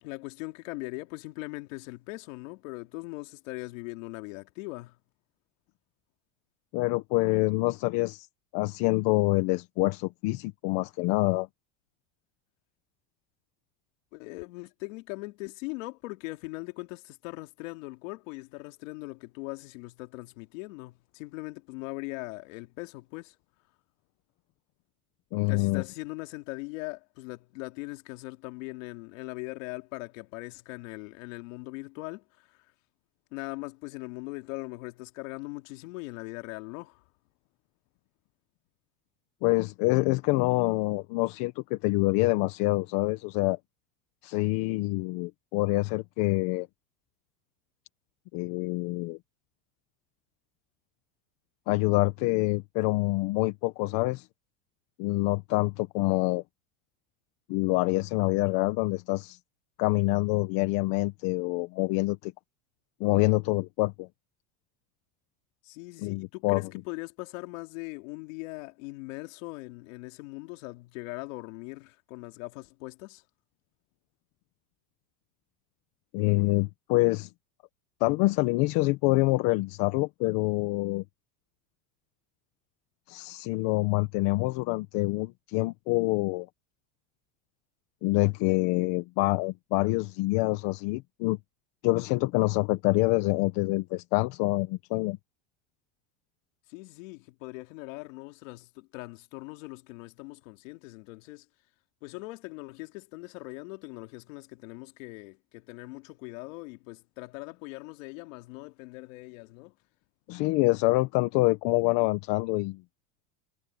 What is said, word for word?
La cuestión que cambiaría pues simplemente es el peso, ¿no? Pero de todos modos estarías viviendo una vida activa. Pero pues no estarías haciendo el esfuerzo físico más que nada. Eh, pues, técnicamente sí, ¿no? Porque a final de cuentas te está rastreando el cuerpo y está rastreando lo que tú haces y lo está transmitiendo. Simplemente pues no habría el peso, pues. O sea, si Mm, estás haciendo una sentadilla, pues la, la tienes que hacer también en, en la vida real para que aparezca en el, en el mundo virtual. Nada más pues en el mundo virtual a lo mejor estás cargando muchísimo y en la vida real no. pues es, es que no, no siento que te ayudaría demasiado, ¿sabes? O sea, sí podría ser que eh, ayudarte, pero muy poco, ¿sabes? No tanto como lo harías en la vida real, donde estás caminando diariamente o moviéndote, moviendo todo el cuerpo. Sí, sí, sí. ¿Y Y tú crees por, que podrías pasar más de un día inmerso en, en ese mundo? O sea, llegar a dormir con las gafas puestas. eh, pues tal vez al inicio sí podríamos realizarlo, pero si lo mantenemos durante un tiempo de que va varios días o así, mm, yo siento que nos afectaría desde, desde el descanso, el sueño. Sí, sí, sí, que podría generar nuevos tras- trastornos de los que no estamos conscientes. Entonces, pues son nuevas tecnologías que se están desarrollando, tecnologías con las que tenemos que, que tener mucho cuidado y pues tratar de apoyarnos de ellas, más no depender de ellas, ¿no? Sí, estar al tanto de cómo van avanzando y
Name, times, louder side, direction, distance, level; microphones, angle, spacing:
voice 1, 0.0-5.0 14.1-23.4 25.5-32.7 33.3-37.1 65.6-73.3 96.7-101.5 102.0-109.8, left 24 dB, 80° left, 2.7 m, -40 dB
voice 2, 6.7-8.3 8.5-11.5 25.3-25.8 39.4-43.6 44.2-46.7 48.3-49.2 51.7-54.3 55.0-56.4 57.5-59.4 59.8-62.3 63.0-64.1 66.0-66.6 76.1-77.3 78.0-81.0 83.1-86.5 88.0-91.4 91.8-95.2 110.3-112.8, left 22 dB, 60° left, 1.2 m, -26 dB
supercardioid pair, 140°, 39 cm